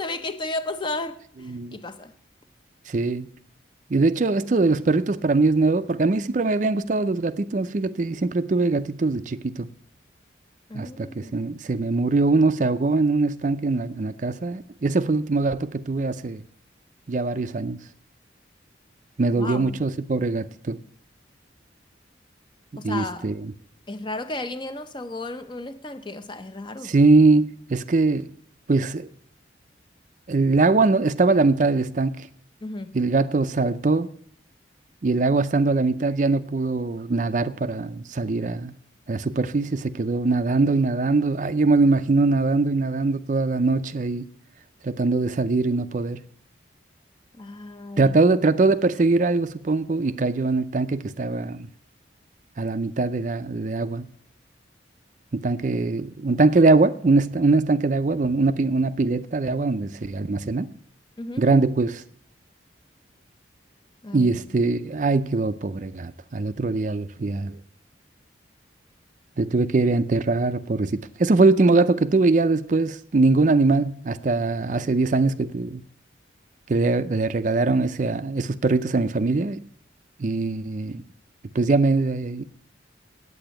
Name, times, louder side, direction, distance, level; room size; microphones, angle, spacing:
voice 1, 0.0-2.1 10.7-11.3 19.3-19.8 22.8-23.3 23.9-26.9 32.6-33.0 47.3-48.3 61.2-61.4 64.0-64.6, left 2 dB, 25° left, 0.6 m, -34 dB
voice 2, 2.9-3.3 3.9-9.7 10.7-16.4 17.1-17.8 19.2-20.8 22.7-23.5 26.8-28.3 28.7-29.1 30.3-32.3 32.9-34.1 35.0-38.7 39.1-44.3 44.8-46.2 48.0-51.7 52.6-54.1 55.3-60.7 61.4-62.0 64.1-67.6 69.4-75.8 76.7-79.6 80.2-81.0 81.5-82.4, right 3 dB, 40° right, 0.4 m, -22 dB
8.7 x 8.4 x 8.9 m
head